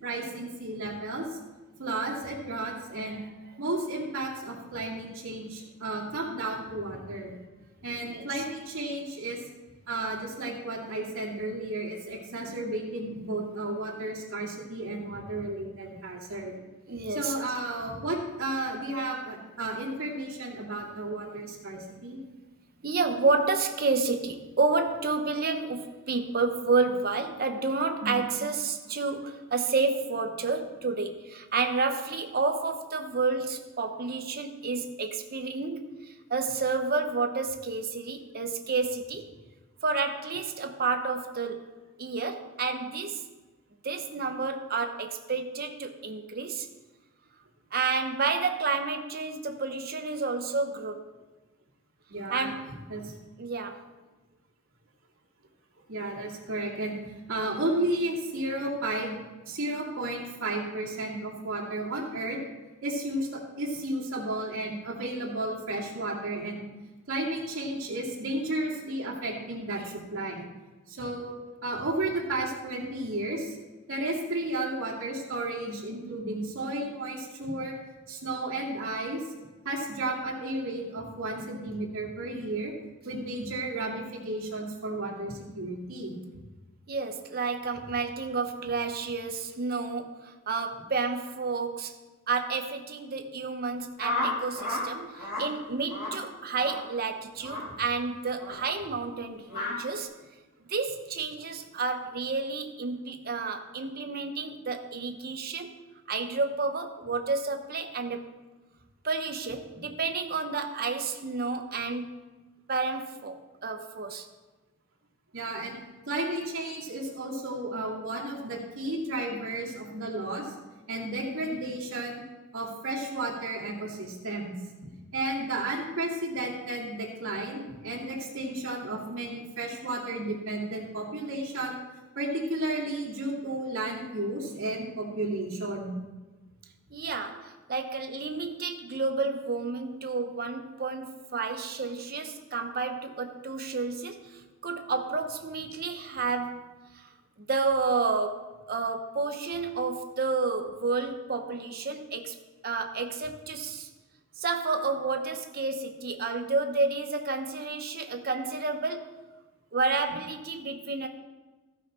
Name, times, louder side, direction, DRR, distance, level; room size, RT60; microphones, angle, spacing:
voice 1, 0.0-1.4 1.8-3.2 3.6-7.3 7.8-9.4 9.9-16.6 17.1-22.2 28.0-28.2 52.1-52.5 52.9-53.1 55.9-57.0 57.3-62.4 62.8-66.6 67.1-70.5 70.9-73.6 73.9-77.7 78.1-79.2 79.6-82.7 83.0-86.2 115.3-115.8 116.1-120.5 120.9-122.2 122.5-124.5 124.8-131.7 132.2-136.0, right 2 dB, 75° right, -6 dB, 2.3 m, -33 dB
voice 2, 16.9-17.4 22.8-39.3 39.8-41.7 42.0-43.2 43.8-46.7 47.7-51.1 52.3-52.8 53.4-53.8 86.9-92.0 92.3-100.1 100.7-105.7 106.1-108.3 109.0-112.2 112.7-114.3 136.9-146.6 146.9-147.1 147.5-152.4 152.6-153.9 154.4-159.2 159.7-161.1, right 4 dB, 45° right, 6 dB, 0.8 m, -30 dB
sound 1, 94.0-94.8 95.1-95.5 95.9-96.2 96.6-96.8 97.4-97.7 98.4-98.6 99.5-99.7, left 1 dB, 45° left, 3.6 m, -32 dB
15.0 x 5.8 x 4.3 m, 1.2 s
head